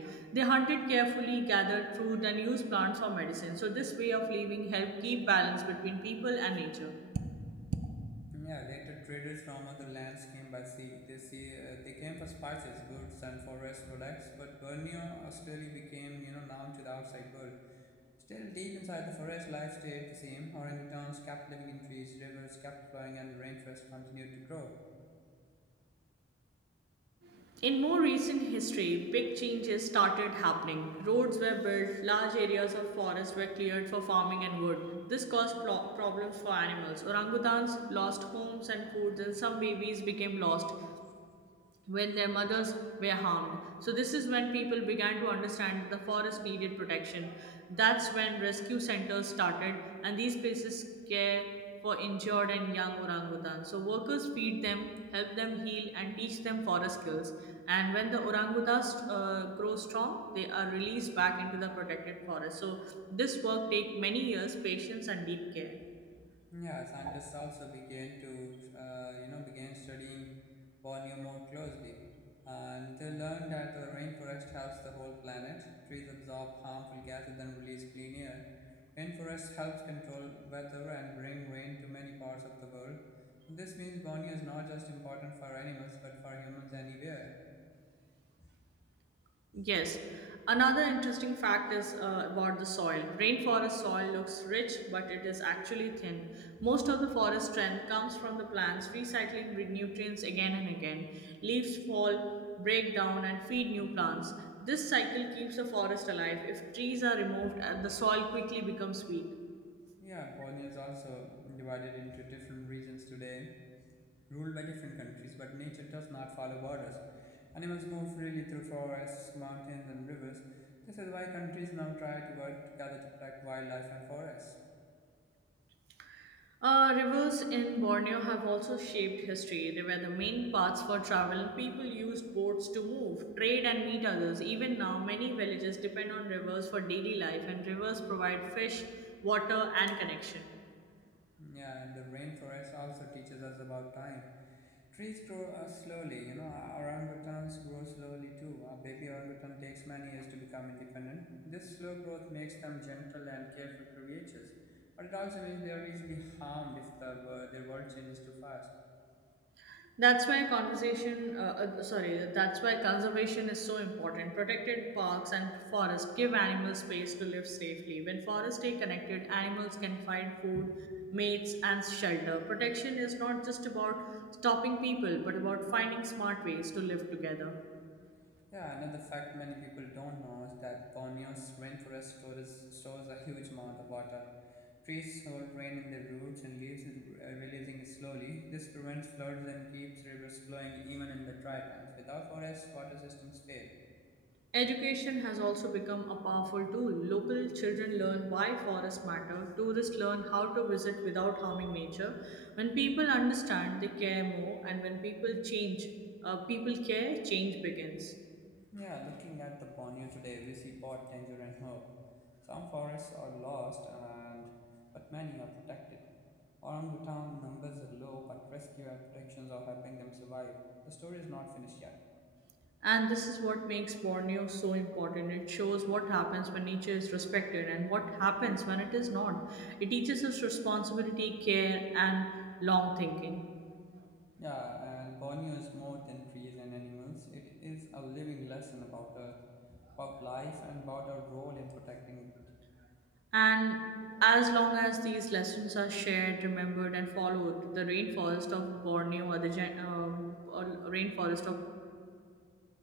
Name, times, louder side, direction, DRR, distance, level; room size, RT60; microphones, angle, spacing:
voice 1, 0.0-6.9 27.2-40.7 41.9-42.7 43.0-51.5 51.8-57.3 57.7-65.8 89.5-102.2 102.6-104.3 104.6-109.3 126.0-126.4 126.6-138.8 139.2-140.5 159.6-170.7 171.1-174.0 174.4-177.5 194.5-205.9 206.2-208.1 222.8-232.3 232.6-233.4 243.3-251.5, right 4 dB, 55° right, 9 dB, 0.4 m, -33 dB
voice 2, 8.3-17.9 18.3-24.7 66.5-70.3 70.8-72.0 72.5-83.0 83.5-87.3 88.4-88.5 89.5-89.6 96.6-96.7 110.0-113.5 114.3-124.6 141.4-154.5 155.0-158.7 170.5-170.7 178.5-193.7 208.7-211.9 212.5-214.5 214.9-216.0 216.6-220.6 220.8-221.9 234.4-239.4 239.7-242.3, left 1 dB, 15° left, 1 dB, 0.4 m, -45 dB
6.6 x 4.7 x 5.0 m, 2.1 s
head